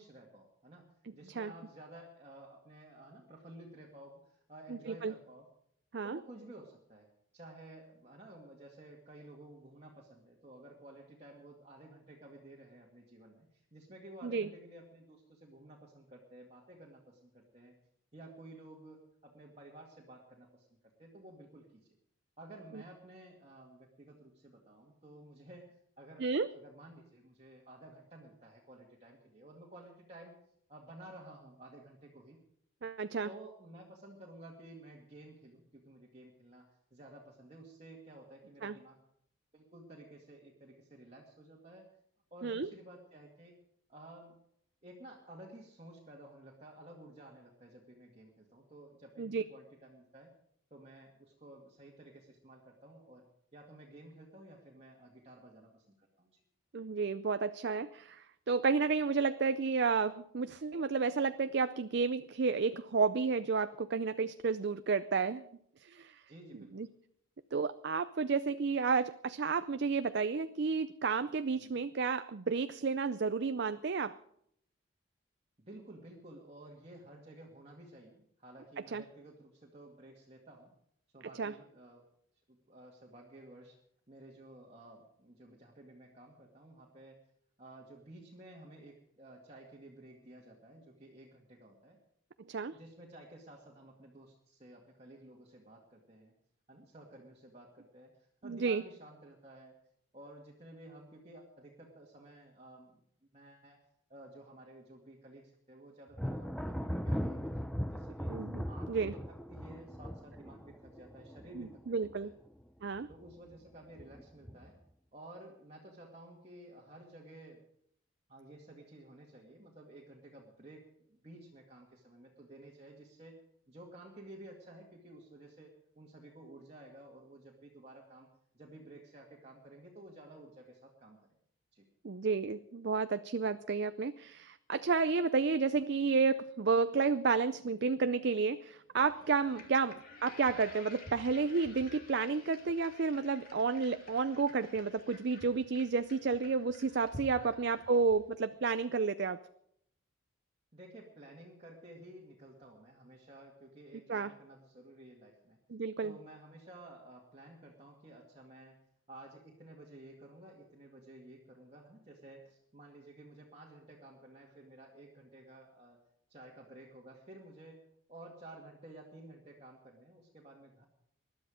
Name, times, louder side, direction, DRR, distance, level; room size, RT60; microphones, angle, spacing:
voice 1, 0.0-5.5 6.0-7.1 7.3-17.8 18.1-21.9 22.4-26.3 26.5-30.3 30.7-32.4 33.2-39.0 39.5-42.0 42.3-43.5 43.9-44.4 44.8-50.3 50.7-53.3 53.5-56.4 66.3-66.9 71.5-71.8 75.6-80.7 81.1-82.0 82.5-83.8 84.1-87.2 87.6-92.0 92.7-96.3 96.7-99.8 100.1-103.0 103.3-107.5 107.8-108.3 108.7-112.3 113.1-114.8 115.1-117.6 118.3-123.4 123.7-128.3 128.5-131.2 131.7-131.9 137.6-137.8 139.5-139.7 150.7-155.6 156.0-158.8 159.1-166.0 166.3-167.8 168.1-170.8, right 1 dB, 30° right, -2 dB, 2.1 m, -54 dB
voice 2, 4.7-5.1 5.9-6.2 14.2-14.5 26.2-26.5 32.8-33.3 38.6-38.7 42.4-42.7 49.2-49.4 56.7-65.4 65.8-66.2 66.7-66.9 67.5-74.2 78.9-79.0 81.3-81.5 92.5-92.8 98.4-98.8 108.3-109.1 111.6-112.3 112.8-113.1 132.0-149.4 154.1-154.3 155.7-156.1, right 5 dB, 55° right, 11 dB, 0.5 m, -31 dB
Thunder, 106.1-112.6 112.9-113.5 114.0-114.8, equal, ahead, 0.5 m, -39 dB
sound 1, 139.0-148.3, left 2 dB, 45° left, 2.8 m, -53 dB
20.5 x 12.0 x 5.1 m, 0.71 s
head